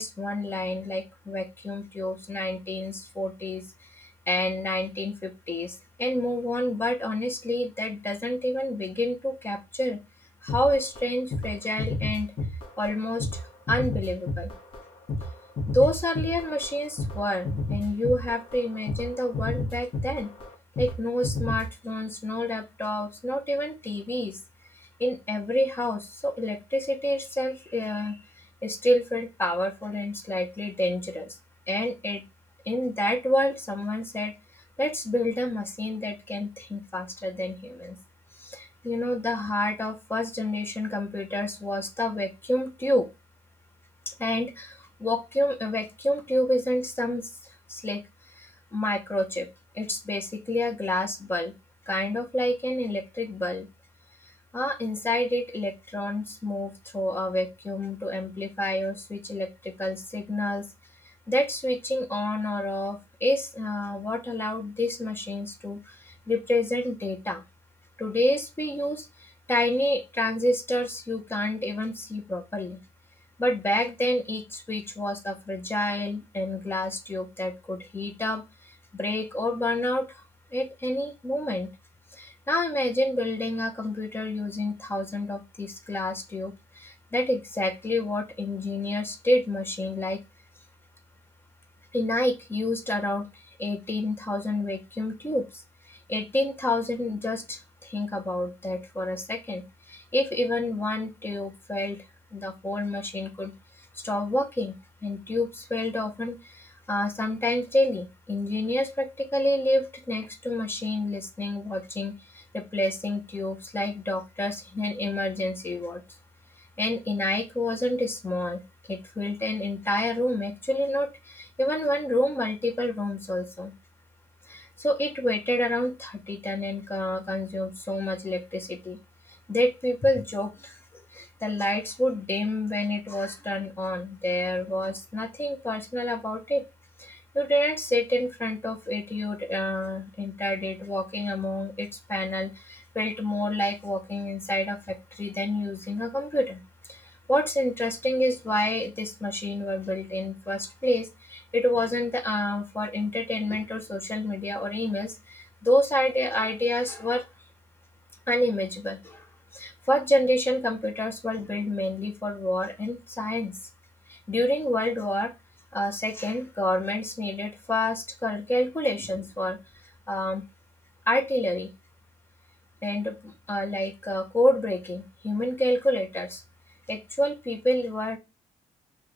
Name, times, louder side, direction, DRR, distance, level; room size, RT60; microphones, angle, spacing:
voice 1, 0.0-10.0 10.4-12.3 12.8-13.4 13.7-14.5 15.7-20.3 20.8-24.4 24.7-31.4 31.7-32.2 32.7-34.3 34.8-38.0 38.4-43.1 44.1-47.3 47.7-49.5 49.7-51.5 51.9-53.7 54.2-60.7 61.0-67.4 68.0-72.8 73.4-80.2 80.5-81.7 82.1-90.2 91.9-102.0 102.3-104.7 105.0-116.0 116.8-118.6 118.9-123.7 124.5-129.0 129.3-136.6 137.0-146.6 146.9-157.3 158.3-159.3 159.5-163.5 164.1-165.3 165.7-169.6 170.1-170.4 171.1-171.7 172.8-176.4 176.9-178.2, left 1 dB, 15° left, 7 dB, 0.6 m, -28 dB
sound 1, 10.5-11.0 11.3-11.5 11.8-12.9 13.2-21.0 21.2-21.7, left 2 dB, 45° left, 1.0 m, -31 dB
3.0 x 2.2 x 3.7 m, 0.25 s
cardioid pair, 100°, 13 cm